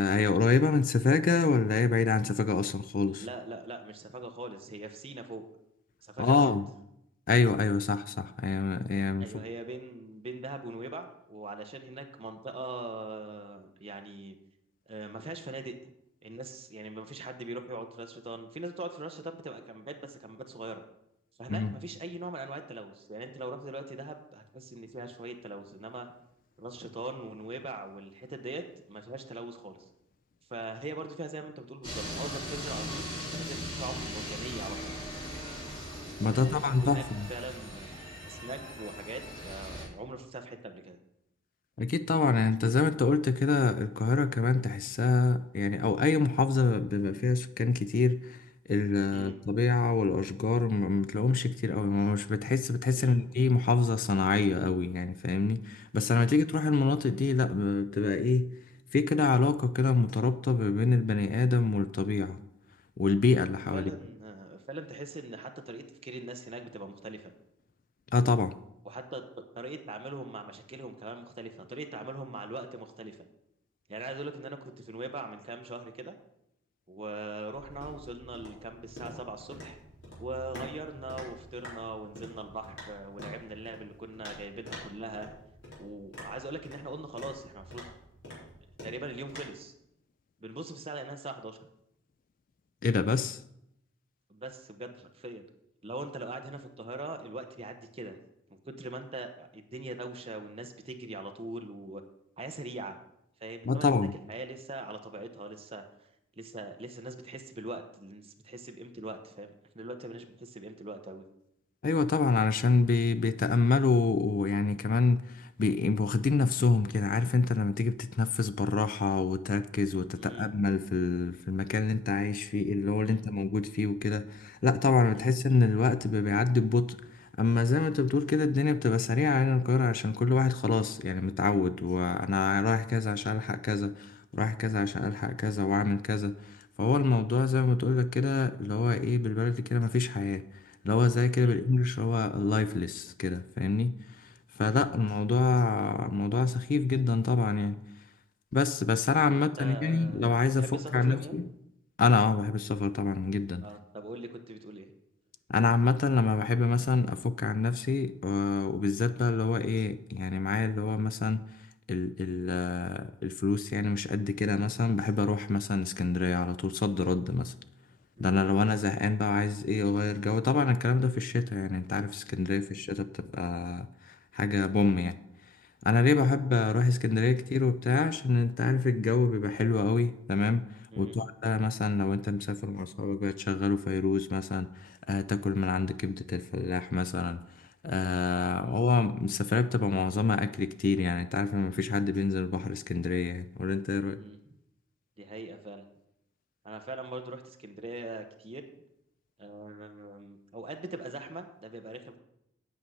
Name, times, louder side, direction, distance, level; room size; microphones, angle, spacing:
voice 1, 0.0-3.3 6.2-6.7 7.3-9.4 21.5-21.7 36.2-37.3 41.8-58.5 58.9-62.4 63.0-63.9 68.1-68.5 92.8-93.4 103.7-104.2 111.8-147.9 148.5-151.5 152.0-153.6 155.5-161.4 161.9-167.5 168.2-175.2 175.8-180.6 181.0-194.2, left 4 dB, 40° left, 0.3 m, -27 dB
voice 2, 3.1-5.4 6.0-6.5 9.2-14.4 14.9-15.8 16.2-20.8 21.4-26.1 26.6-29.8 30.5-35.1 36.3-37.0 37.3-38.0 38.2-41.0 49.1-49.4 52.9-53.2 56.0-56.3 63.7-67.3 68.8-69.2 69.5-73.3 73.9-76.2 76.9-79.8 80.2-85.3 85.8-87.9 88.8-89.7 90.4-91.7 94.3-95.4 95.8-98.2 98.5-102.0 102.4-103.0 103.4-106.1 106.4-111.2 113.4-113.5 120.1-120.5 123.0-123.3 125.1-125.3 132.1-132.2 141.4-141.6 144.6-144.9 149.3-150.2 150.6-151.4 153.6-154.9 168.2-168.4 172.5-172.7 180.9-181.2 188.6-188.9 194.2-194.4 195.2-195.9 196.6-198.6 199.4-202.2, right 2 dB, 30° right, 0.8 m, -41 dB
sound 1, 31.8-39.9, equal, 25° left, 3.1 m, -39 dB
sound 2, 77.5-89.4, left 1 dB, 65° left, 3.7 m, -47 dB
8.7 x 5.6 x 7.7 m
head